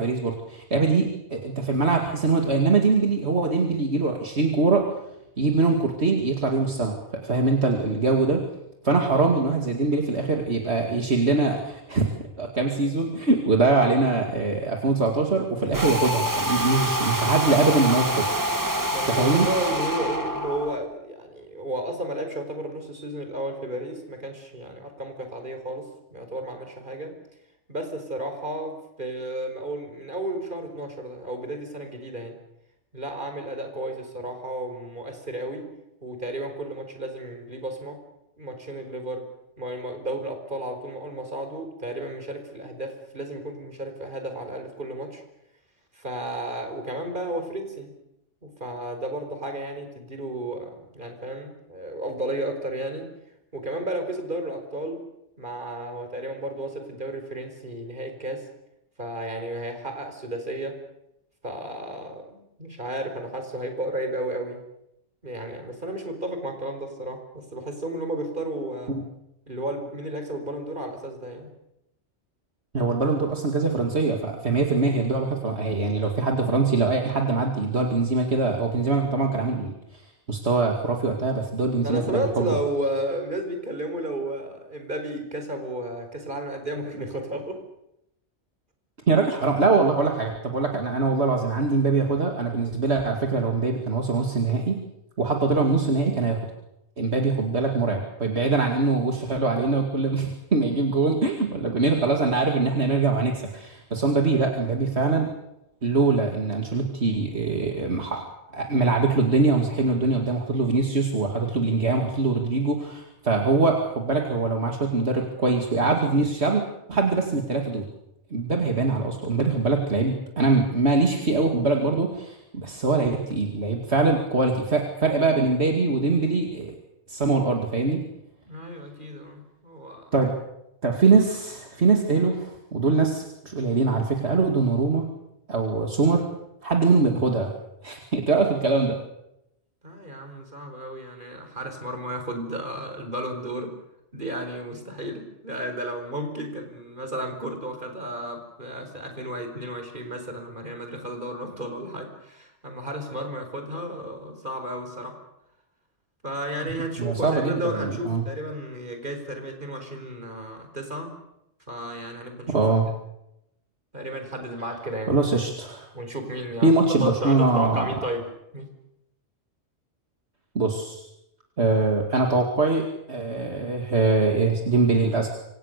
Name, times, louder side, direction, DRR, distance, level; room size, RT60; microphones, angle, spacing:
voice 1, 0.0-5.0 5.4-6.9 7.2-8.4 8.8-12.1 12.4-18.3 19.1-19.5 68.9-69.0 72.7-79.7 80.3-82.6 89.1-94.8 95.2-96.4 97.0-105.3 105.8-108.2 108.5-116.6 116.9-117.8 118.3-126.7 127.1-128.0 130.1-130.3 130.8-135.0 135.5-136.2 136.6-137.5 137.8-139.0 157.0-158.2 162.5-162.8 165.1-165.9 166.6-167.9 170.5-171.0 171.6-172.8 173.1-175.3, right 3 dB, 65° right, 2 dB, 2.7 m, -23 dB
sound 1, 15.7-20.8, equal, 15° right, 1.8 m, -26 dB
voice 2, 18.9-27.1 27.7-32.3 32.9-35.7 36.0-38.0 38.4-39.3 39.6-45.2 45.9-47.9 48.4-53.1 53.5-55.0 55.4-58.4 59.0-60.8 61.4-64.6 65.2-69.0 69.5-71.5 81.8-87.6 128.4-130.1 139.8-143.7 144.1-155.1 156.2-161.1 161.7-162.7 163.9-165.1 165.9-168.3 168.5-168.7, right 1 dB, 45° right, 5 dB, 4.9 m, -33 dB
27.0 x 26.0 x 6.8 m, 0.84 s
omnidirectional pair, 1.2 m